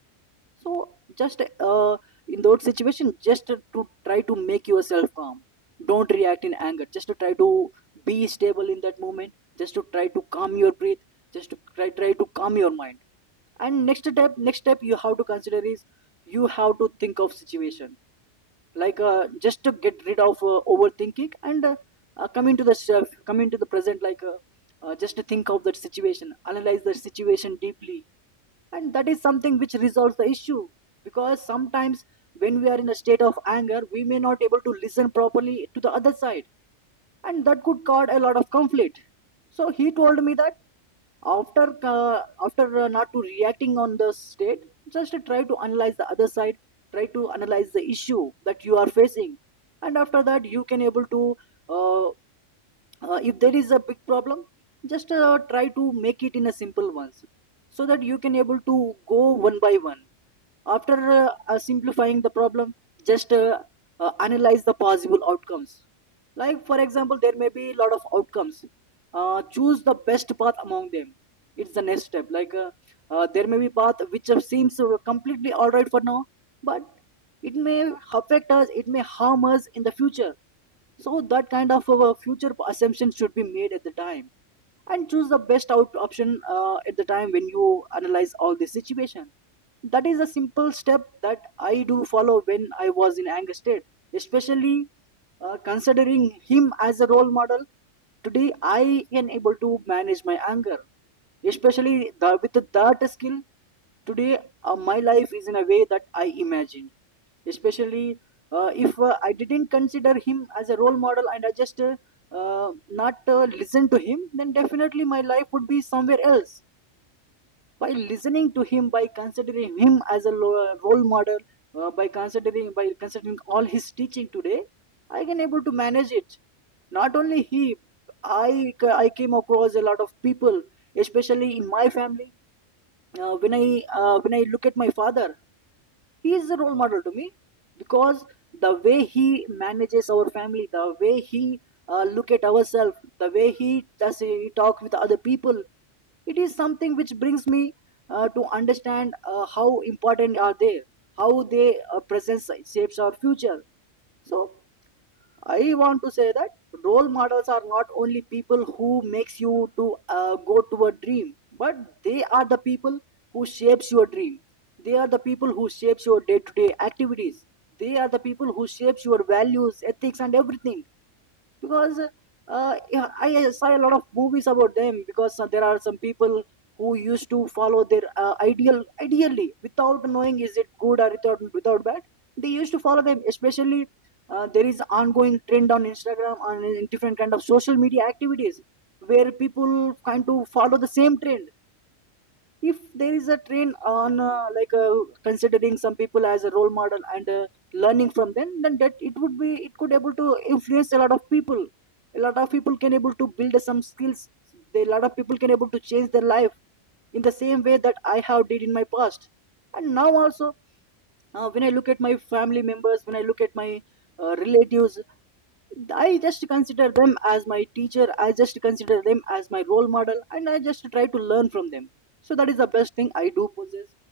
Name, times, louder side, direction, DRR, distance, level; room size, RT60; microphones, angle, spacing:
voice 1, 1.2-2.0 2.3-5.4 5.9-7.7 8.1-9.3 9.6-11.0 11.3-11.5 11.8-13.0 13.6-15.8 16.3-17.9 18.8-21.8 22.2-24.4 24.8-28.0 28.7-30.7 31.1-32.0 32.4-36.4 37.2-38.9 39.6-40.5 41.2-44.6 44.9-46.5 46.9-49.4 49.8-51.3 51.7-52.1 53.0-54.4 54.8-57.1 57.8-60.0 60.7-62.7 63.1-63.7 64.0-65.7 66.4-68.6 69.1-71.1 71.6-72.7 73.1-76.2 76.6-76.9 77.4-80.3 81.0-84.3 84.9-89.3 89.8-93.8 94.1-94.9 95.4-97.6 98.2-100.8 101.4-103.4 104.1-106.9 107.5-108.2 108.5-112.0 112.3-116.6 117.8-121.4 121.7-124.7 125.1-126.2 126.9-127.8 128.2-130.6 130.9-132.3 133.1-135.3 136.2-137.3 137.9-138.3 138.6-141.6 141.9-142.9 143.2-145.6 146.3-147.7 148.1-150.8 151.2-153.6 154.3-154.5 155.5-161.3 161.6-163.0 163.3-164.4 164.8-167.4 167.8-170.8 171.6-172.1 172.5-176.4 176.8-182.0 182.4-183.9 184.3-188.6 189.0-191.5 192.6-197.5 197.7-201.7 202.1-204.2 204.7-206.5 207.1-209.2 209.7-210.5 211.3-213.8 214.2-215.0 215.8-221.9 222.3-223.9, right 6 dB, 45° right, 1.4 m, -22 dB
open air
omnidirectional pair, 1.3 m